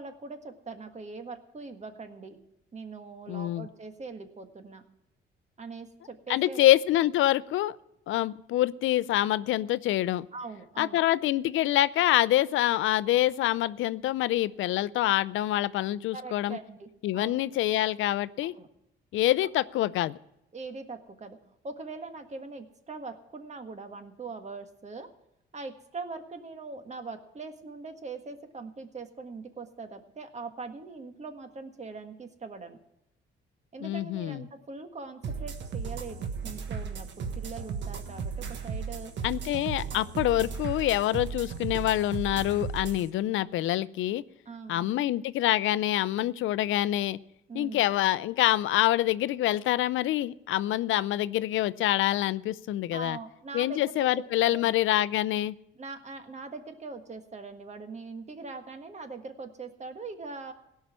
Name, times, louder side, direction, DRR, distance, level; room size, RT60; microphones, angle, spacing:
voice 1, 0.0-2.4 2.7-4.8 5.6-6.7 10.3-11.0 16.1-17.4 18.4-18.7 20.5-21.4 21.6-25.1 25.5-32.8 33.7-39.1 39.9-40.0 44.4-44.9 47.5-47.8 52.9-54.1 54.4-54.7 55.7-60.5, right 4 dB, 35° right, 7 dB, 1.6 m, -42 dB
voice 2, 3.3-3.7 6.3-7.8 8.1-10.3 10.8-16.6 17.0-18.5 19.1-20.1 33.8-34.4 39.2-44.2 44.7-47.2 47.5-53.2 53.5-55.5, left 14 dB, 80° left, 17 dB, 0.5 m, -26 dB
sound 1, 35.2-43.0, right 5 dB, 65° right, 1.5 m, -35 dB
17.0 x 5.7 x 9.6 m, 0.86 s
cardioid pair, 90°, 20 cm